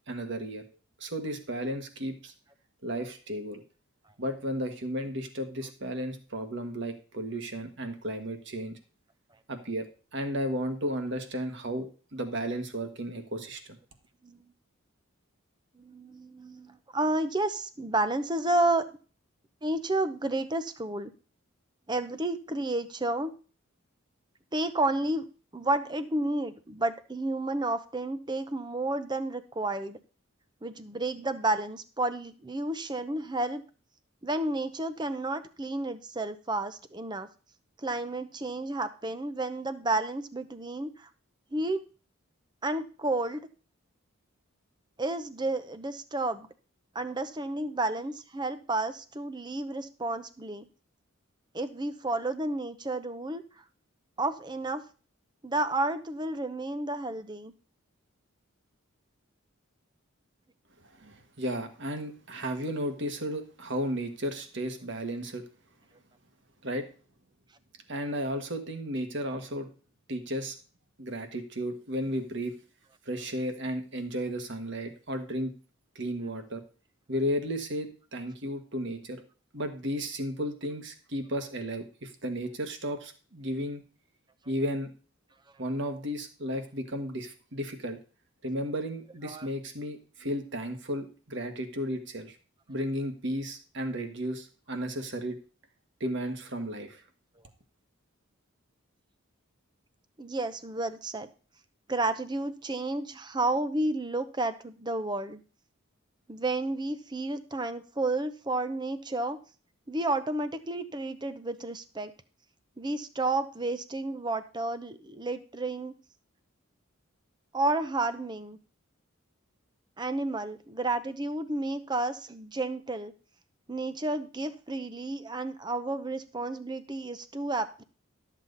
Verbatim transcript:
another year. So this balance keeps life stable. But when the human disturb this balance, problem like pollution and climate change appear. And I want to understand how the balance work in ecosystem. Uh, yes, balance is a nature greatest rule. Every creature take only what it need, but human often take more than required, which break the balance. Pollution help when nature cannot clean itself fast enough. Climate change happen when the balance between heat and cold is di- disturbed. Understanding balance help us to live responsibly. If we follow the nature rule of enough, the earth will remain the healthy. Yeah, and have you noticed how nature stays balanced, right? And I also think nature also teaches gratitude when we breathe fresh air and enjoy the sunlight or drink clean water. We rarely say thank you to nature, but these simple things keep us alive. If the nature stops giving even one of these, life become dif- difficult. Remembering this makes me feel thankful gratitude itself, bringing peace and reduce unnecessary demands from life. Yes, well said. Gratitude change how we look at the world. When we feel thankful for nature, we automatically treat it with respect. We stop wasting water, littering, or harming animal. Gratitude make us gentle. Nature give freely and our responsibility is to ap-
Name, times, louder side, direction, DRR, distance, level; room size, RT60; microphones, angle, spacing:
voice 1, 0.1-0.6 1.0-2.3 2.8-3.6 4.2-8.8 9.5-9.9 10.1-13.6 60.9-65.4 66.6-66.9 67.9-69.7 70.1-70.6 71.0-72.5 73.0-75.5 75.9-76.6 77.1-79.2 79.5-83.8 84.5-84.9 85.6-88.0 88.4-92.4 92.7-95.4 96.0-97.0, equal, 55° right, 7 dB, 1.6 m, -34 dB
voice 2, 15.8-18.9 19.6-21.1 21.9-23.3 24.5-25.3 25.5-30.0 30.6-33.6 34.2-37.3 37.8-41.1 41.5-41.8 42.6-43.5 45.0-46.5 46.9-50.7 51.5-53.4 54.2-54.8 55.4-57.5 89.2-89.5 100.2-101.3 101.9-105.4 106.3-109.4 109.9-112.1 112.8-115.9 117.5-118.6 120.0-123.1 123.7-127.8, right 2 dB, 20° right, 11 dB, 0.7 m, -31 dB
12.5 x 7.4 x 4.0 m, 0.37 s
head